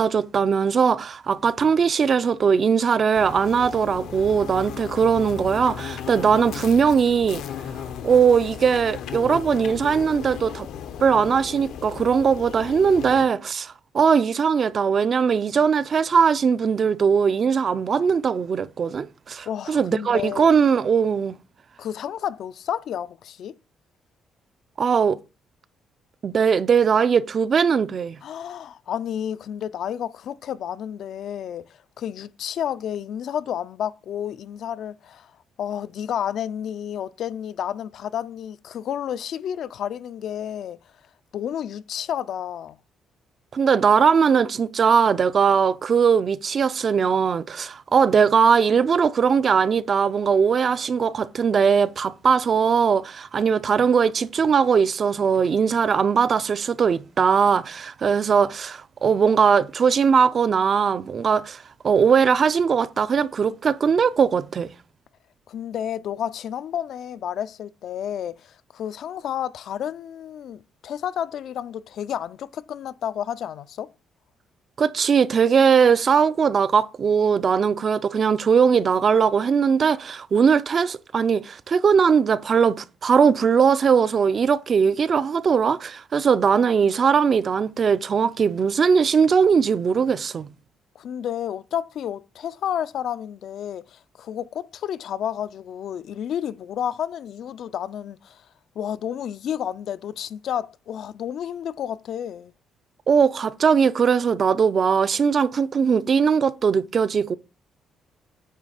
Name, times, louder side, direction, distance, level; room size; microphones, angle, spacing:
voice 1, 0.0-7.4 8.0-10.7 11.0-21.3 24.8-25.2 26.2-28.2 43.5-64.7 74.8-90.5 103.1-107.3, right 6 dB, 35° right, 0.4 m, -20 dB
sound 1, 3.1-13.3, left 8 dB, 85° left, 0.8 m, -35 dB
voice 2, 19.5-20.5 21.8-23.6 28.2-35.3 35.6-40.8 41.3-42.8 65.5-73.9 91.0-98.4 98.8-102.5, left 9 dB, 60° left, 0.4 m, -31 dB
9.1 x 3.3 x 6.4 m
cardioid pair, 155°, 0 cm